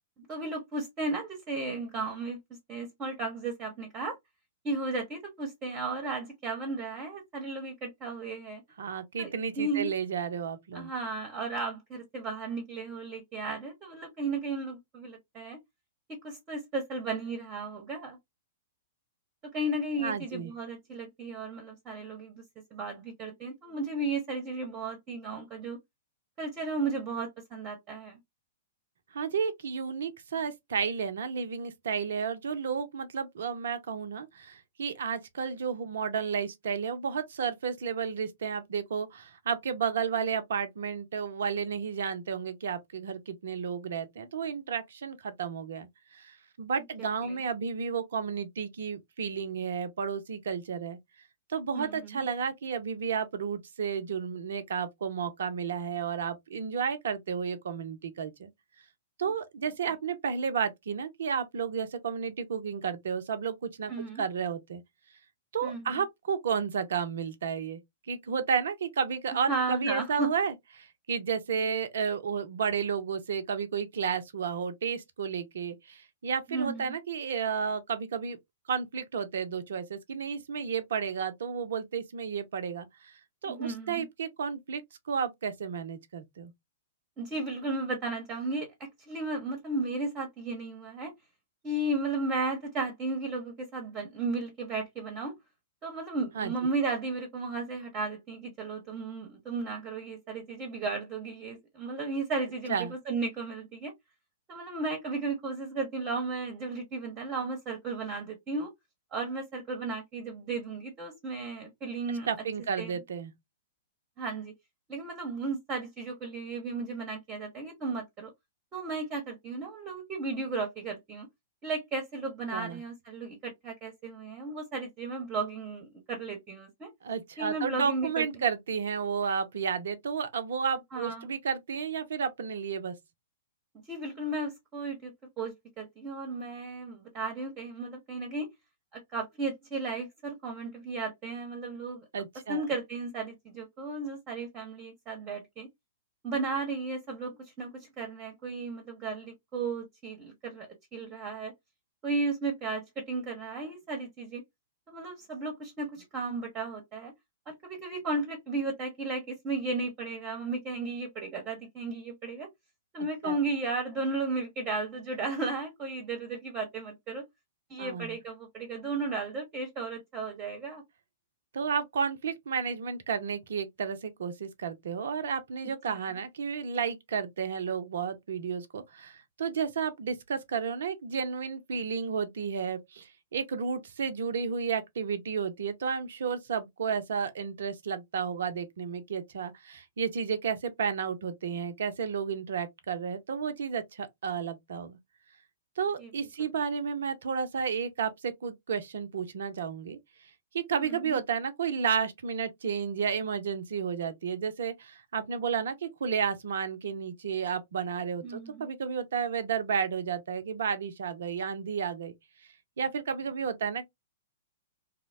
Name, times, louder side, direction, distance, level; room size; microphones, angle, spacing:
voice 1, 0.3-2.4 2.7-4.2 4.6-8.6 9.2-9.9 10.7-15.6 16.1-18.2 19.5-22.4 22.7-25.8 26.4-28.2 47.0-47.4 51.7-52.2 63.9-64.2 65.6-66.0 69.4-70.3 76.5-76.9 83.4-84.0 87.2-91.1 91.6-95.3 95.8-103.9 104.5-108.7 109.1-112.3 112.8-112.9 114.2-114.5 114.9-118.3 118.7-121.3 121.6-126.9 127.4-128.2 130.9-131.3 133.9-138.5 138.9-142.0 142.5-145.7 146.2-150.7 150.9-151.5 152.0-154.4 154.9-157.1 157.5-162.5 162.9-167.2 167.7-170.8 175.9-176.0 196.0-196.1 200.8-201.2 208.2-208.7, right 3 dB, 25° right, 0.8 m, -34 dB
voice 2, 8.8-10.9 20.0-20.5 29.1-51.0 51.5-58.5 59.2-63.9 64.2-64.8 65.5-67.8 68.1-78.4 78.7-84.8 85.1-86.5 96.3-96.5 102.7-102.9 112.3-113.3 122.5-122.8 127.0-132.9 142.1-142.6 163.2-163.4 167.8-168.2 171.5-195.0 195.8-200.0 200.5-212.1 212.8-213.8, right 6 dB, 60° right, 0.4 m, -32 dB
2.7 x 2.0 x 2.4 m
figure-of-eight pair, 110°, 0 cm